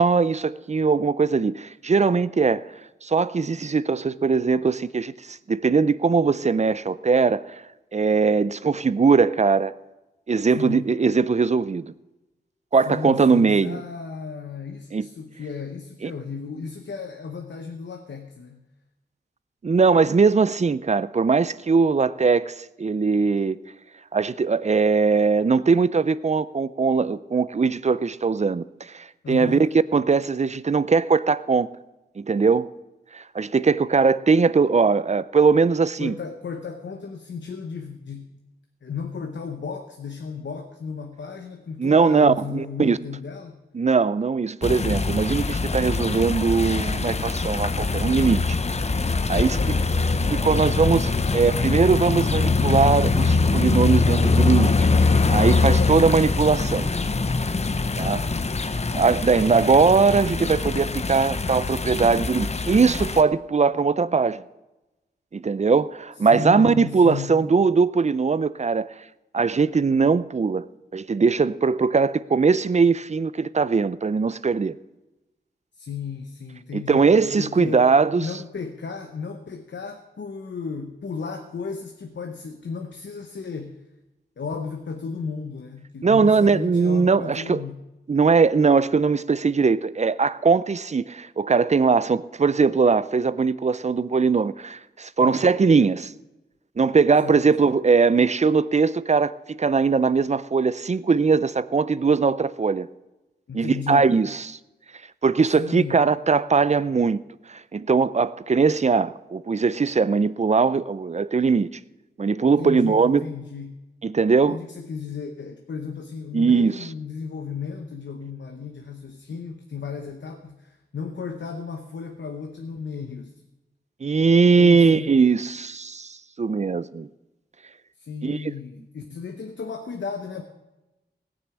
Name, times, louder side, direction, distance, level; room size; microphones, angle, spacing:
voice 1, 0.0-2.6 3.0-7.6 7.9-9.7 10.3-11.9 12.7-13.8 14.9-15.1 16.0-16.1 19.6-23.6 24.1-31.7 32.2-32.7 33.1-36.1 41.8-43.0 43.7-48.6 49.3-49.6 50.3-54.7 55.3-56.9 58.0-58.3 59.0-64.4 65.3-68.9 69.3-70.7 70.9-74.7 76.7-78.3 86.0-87.6 88.1-96.1 96.8-102.9 103.5-104.6 105.2-107.2 107.5-111.7 112.2-113.2 114.0-114.6 116.3-116.8 124.0-127.1 128.2-128.5, right 5 dB, 40° right, 0.4 m, -20 dB
voice 2, 10.5-10.9 12.9-18.6 29.2-29.7 36.0-38.4 38.8-43.6 49.5-49.8 55.8-56.0 58.9-59.1 66.2-67.3 75.7-77.1 77.4-83.8 84.4-87.8 95.2-95.5 97.2-97.5 103.5-104.1 105.6-106.0 112.5-113.8 114.5-123.3 124.6-125.1 128.0-130.4, left 5 dB, 85° left, 0.9 m, -34 dB
sound 1, 44.6-63.2, left 3 dB, 35° left, 0.6 m, -23 dB
17.5 x 6.2 x 7.9 m
wide cardioid pair, 70°, 18 cm